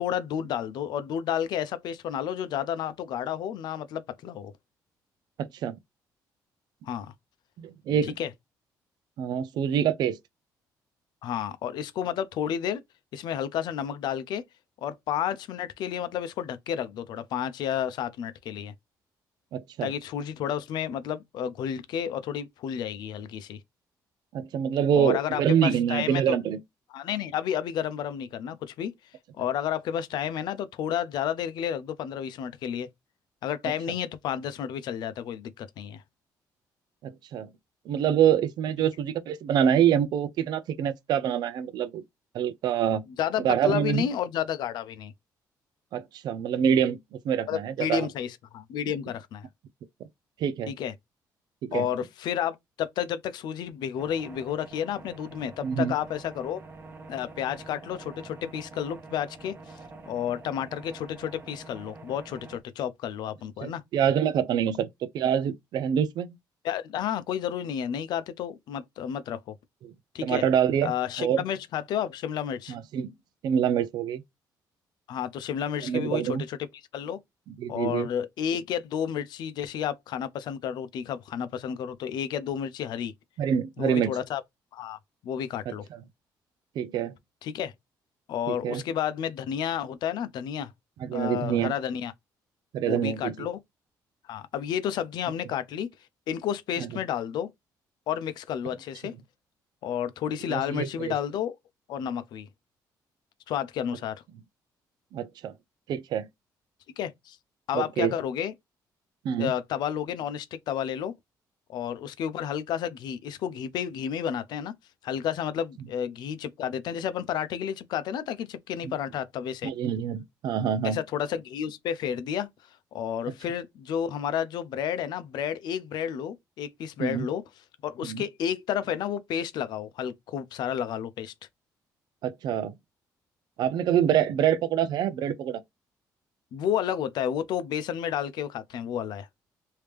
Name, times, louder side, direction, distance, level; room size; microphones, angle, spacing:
voice 1, 0.0-4.5 6.9-7.1 8.2-8.3 11.2-12.8 13.1-14.4 14.8-18.7 19.8-23.6 24.9-26.4 26.9-28.9 29.3-32.9 33.4-36.0 43.2-45.1 47.5-49.5 50.7-50.9 51.7-56.6 57.1-59.5 60.1-63.8 66.6-69.5 70.1-70.4 70.8-72.8 75.1-76.7 76.9-77.2 77.7-83.1 83.8-84.4 84.7-85.0 85.2-85.8 87.4-87.7 88.3-90.7 91.1-92.1 92.8-93.6 94.3-95.9 96.3-97.5 98.1-99.1 99.8-101.5 101.9-102.5 103.5-104.2 107.0-107.4 107.7-108.5 109.4-111.1 111.7-114.7 115.0-119.7 120.8-122.5 122.9-127.4 127.8-131.3 136.5-139.3, left 9 dB, 80° left, 0.5 m, -31 dB
voice 2, 5.4-5.7 7.6-8.2 9.2-10.2 19.5-19.9 24.3-26.6 37.0-37.5 37.9-42.0 42.3-43.0 43.4-44.0 45.9-47.0 47.2-48.1 50.4-50.7 51.6-51.9 55.6-55.9 63.6-66.3 69.8-69.9 70.2-70.9 71.2-71.4 72.7-73.1 73.4-74.2 75.8-76.4 77.6-78.1 83.4-84.1 85.7-86.0 86.8-87.1 88.5-88.8 91.0-91.7 92.7-93.3 100.5-101.2 105.1-105.5 105.9-106.3 107.7-108.1 109.2-109.5 118.8-118.9 119.6-121.0 127.0-127.3 128.0-128.2 132.2-132.7 133.6-135.6, right 9 dB, 70° right, 0.5 m, -26 dB
sound 1, 54.0-62.6, right 3 dB, 30° right, 1.0 m, -46 dB
3.2 x 2.7 x 3.4 m
cardioid pair, 145°, 7 cm